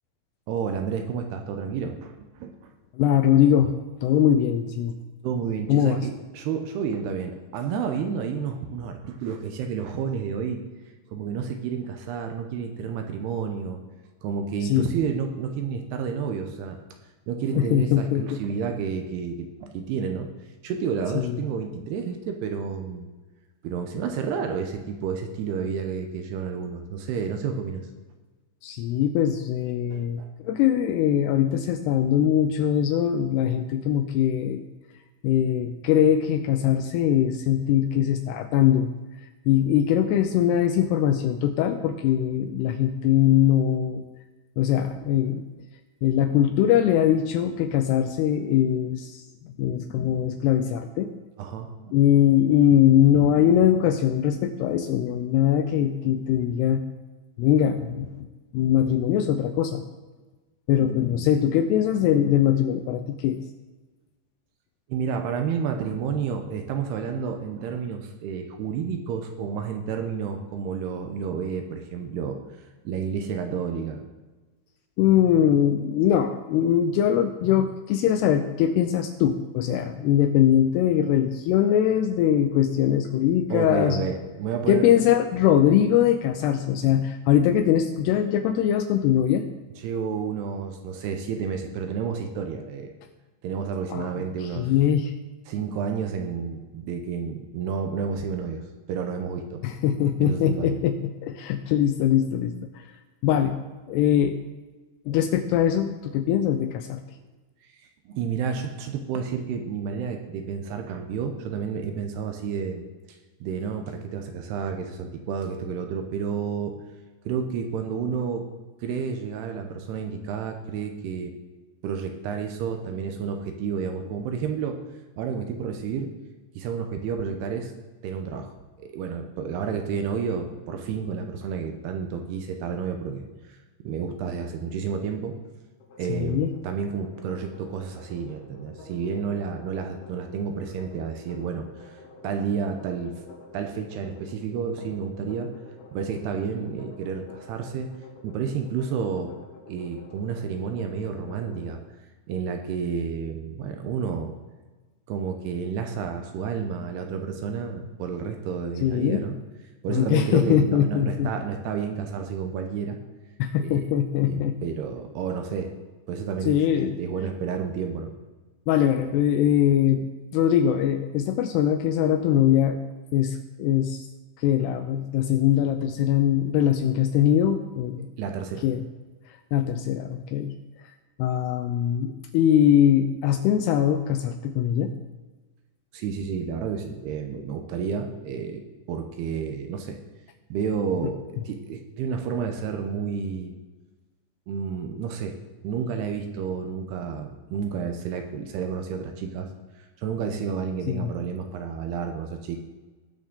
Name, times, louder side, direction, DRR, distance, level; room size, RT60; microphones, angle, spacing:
voice 1, 0.5-2.7 5.2-10.6 11.1-13.8 14.2-16.8 17.3-20.3 20.6-23.1 23.6-27.9 29.9-30.3 51.4-51.9 64.9-74.1 83.5-84.9 89.8-92.9 93.4-94.7 95.5-99.6 100.2-100.8 107.8-116.7 117.3-118.5 118.8-121.3 121.8-124.8 125.2-126.1 126.6-127.7 128.0-133.3 133.8-135.4 136.0-143.2 143.5-145.5 145.9-147.9 148.2-149.3 149.7-151.8 152.3-154.3 155.1-159.4 159.8-163.0 163.6-163.8 164.3-165.7 166.1-168.1 178.2-178.6 185.9-188.6 188.9-190.0 190.5-193.5 194.5-195.4 195.6-199.5 200.0-202.6, right 6 dB, 75° right, 5 dB, 2.6 m, -30 dB
voice 2, 2.9-3.7 4.0-5.0 5.7-6.0 14.6-14.9 17.6-18.4 21.2-21.4 28.6-34.6 35.2-38.9 39.5-44.0 44.6-45.4 46.0-51.1 51.9-56.8 57.4-58.3 58.5-59.8 60.7-63.4 75.0-84.0 84.7-89.5 93.9-94.3 94.5-95.1 99.6-102.9 103.2-103.6 103.9-104.4 105.1-107.0 136.1-136.5 158.8-159.2 159.9-161.3 163.4-164.6 166.5-167.0 168.7-172.8 173.1-174.1 174.4-178.1 178.6-178.8 179.5-180.5 181.2-184.9 200.9-201.1, left 10 dB, 85° left, 8 dB, 2.4 m, -22 dB
sound 1, 135.8-151.8, left 3 dB, 55° left, 3.1 m, -48 dB
19.0 x 6.3 x 3.7 m, 1.2 s
omnidirectional pair, 5.1 m